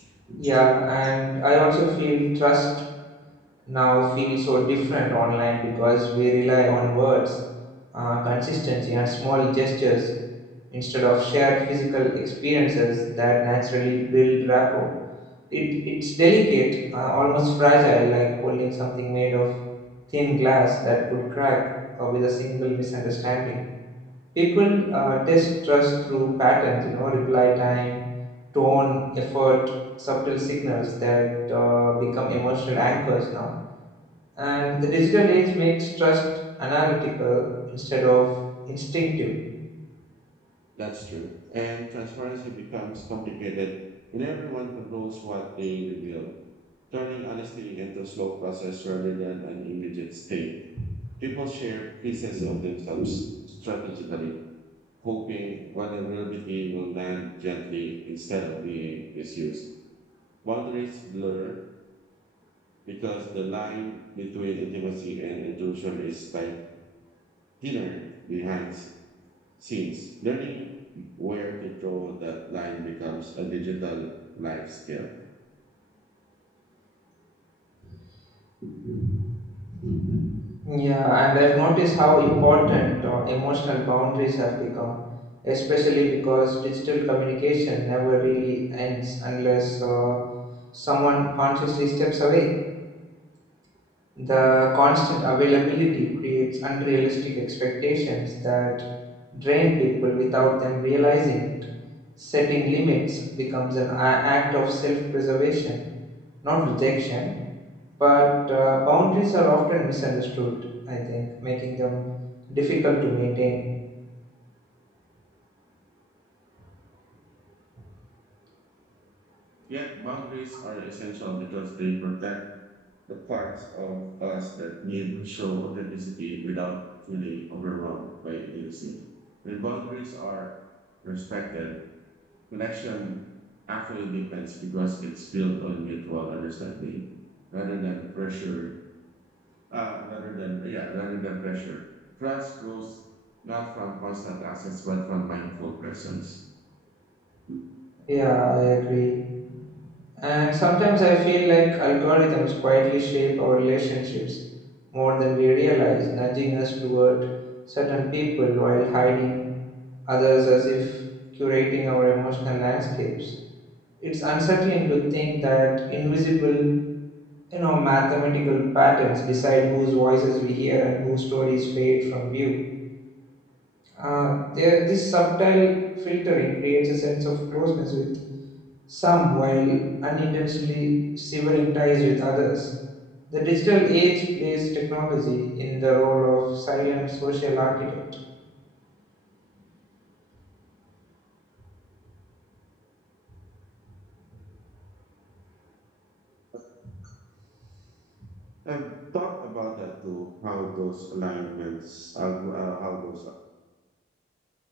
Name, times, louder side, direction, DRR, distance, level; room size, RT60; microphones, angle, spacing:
voice 1, 0.3-2.7 3.7-7.4 7.9-10.1 10.7-14.9 15.5-19.5 20.1-21.7 22.0-23.6 24.4-28.0 28.5-29.6 30.0-33.5 34.4-36.3 36.6-38.4 38.7-39.4 52.3-52.5 53.0-53.1 78.6-79.1 79.8-80.2 80.6-85.0 85.4-90.2 90.7-92.6 94.2-98.8 99.3-101.5 102.2-105.8 106.4-107.3 108.0-110.6 110.9-112.0 112.5-113.6 148.1-149.2 149.5-149.9 150.2-154.4 154.9-157.3 157.8-159.4 160.1-161.0 161.4-163.3 164.0-166.8 167.5-172.6 173.9-178.2 178.9-182.7 183.3-188.0, right 1 dB, 20° right, -4 dB, 0.9 m, -22 dB
voice 2, 40.8-43.7 44.1-46.3 46.9-50.5 51.2-53.2 53.5-54.4 55.0-59.7 60.4-61.5 62.9-66.6 67.6-68.9 69.6-75.1 119.7-122.4 123.1-129.1 129.4-130.5 131.0-131.9 132.5-133.2 133.7-137.0 137.5-138.8 139.7-141.8 142.2-143.0 143.4-146.4 147.5-147.6 198.7-203.3, right 3 dB, 50° right, 1 dB, 0.3 m, -32 dB
4.6 x 2.2 x 4.6 m, 1.3 s
head